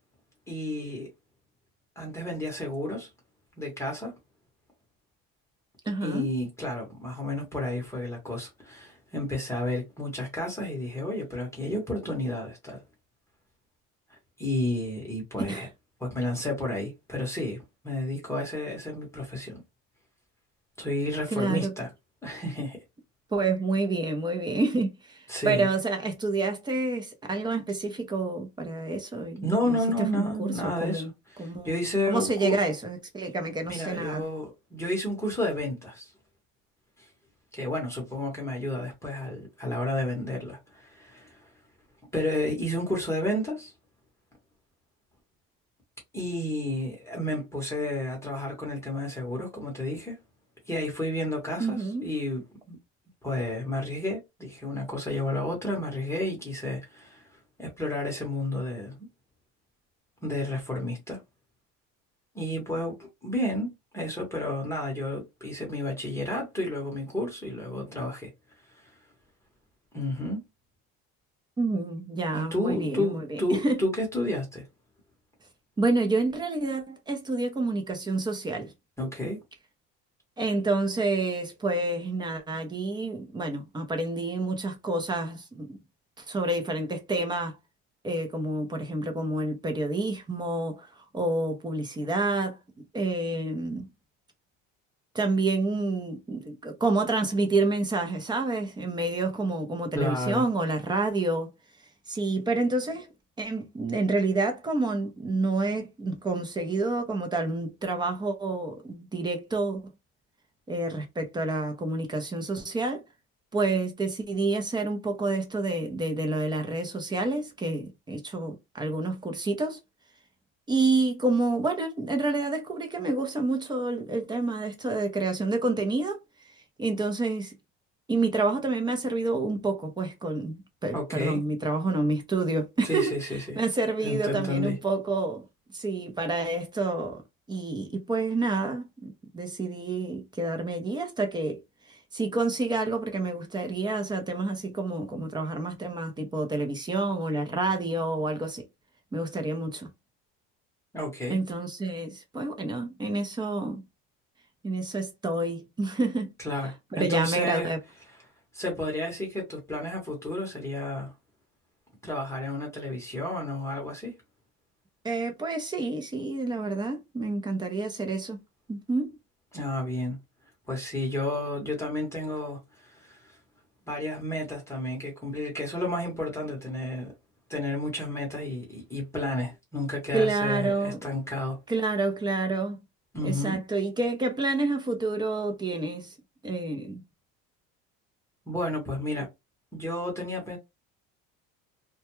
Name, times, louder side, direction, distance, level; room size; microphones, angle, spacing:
voice 1, 0.5-1.1 2.0-3.1 3.6-4.1 6.0-12.8 14.1-15.7 16.0-17.6 17.8-19.6 20.8-21.9 22.2-22.8 25.3-25.7 29.4-31.0 31.3-32.6 33.6-36.1 37.0-37.1 37.5-41.5 42.1-43.7 46.1-50.2 50.7-52.4 52.7-52.8 53.2-57.3 57.6-59.1 60.2-61.2 62.3-68.3 69.9-70.4 72.3-74.6 79.0-79.4 99.9-100.4 130.9-131.4 132.9-133.6 134.0-134.8 150.9-151.4 156.4-157.7 158.5-161.1 162.0-164.1 169.5-170.2 170.7-173.4 173.9-177.1 177.5-181.6 183.1-183.6 188.5-189.3 189.7-190.6, left 1 dB, 10° left, 0.9 m, -31 dB
voice 2, 5.9-6.3 15.5-15.7 21.3-21.7 23.3-31.1 31.4-31.8 32.1-34.2 51.6-52.1 71.6-73.8 75.8-78.7 80.4-85.8 86.2-87.5 88.0-92.6 92.9-93.9 95.1-101.5 102.1-103.1 103.4-109.8 110.7-113.0 113.5-119.8 120.7-126.2 126.4-126.5 126.8-127.5 128.1-133.1 133.6-135.5 135.7-137.2 137.5-141.6 141.9-148.6 149.1-149.9 151.3-153.8 154.6-156.3 156.9-157.8 165.0-168.4 168.7-169.1 180.1-181.0 181.7-182.8 183.2-186.1 186.4-187.0, right 2 dB, 15° right, 0.6 m, -28 dB
2.2 x 2.2 x 2.9 m
cardioid pair, 130°, 29 cm